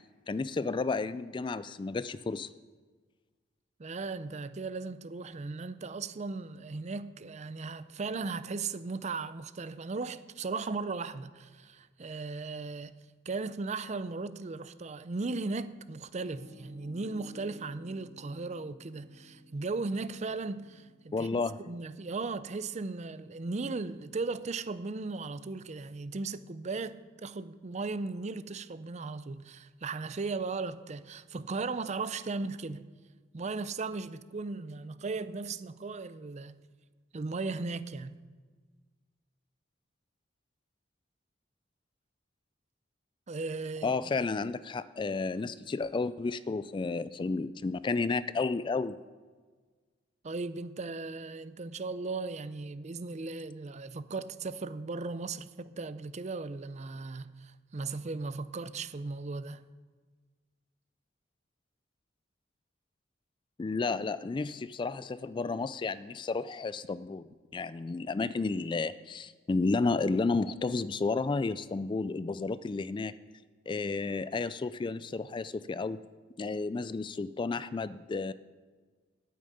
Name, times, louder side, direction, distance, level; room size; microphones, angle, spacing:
voice 1, 0.3-2.5 21.1-21.6 43.8-49.0 63.6-67.3 67.5-73.1 73.7-76.0 76.4-78.3, left 3 dB, 25° left, 0.3 m, -32 dB
voice 2, 3.8-13.0 13.3-21.3 21.7-32.9 33.3-36.6 37.1-38.2 43.3-43.9 50.2-59.7, right 3 dB, 35° right, 0.5 m, -37 dB
Piano, 16.2-24.1, left 1 dB, 50° left, 2.3 m, -55 dB
9.1 x 8.5 x 9.3 m
head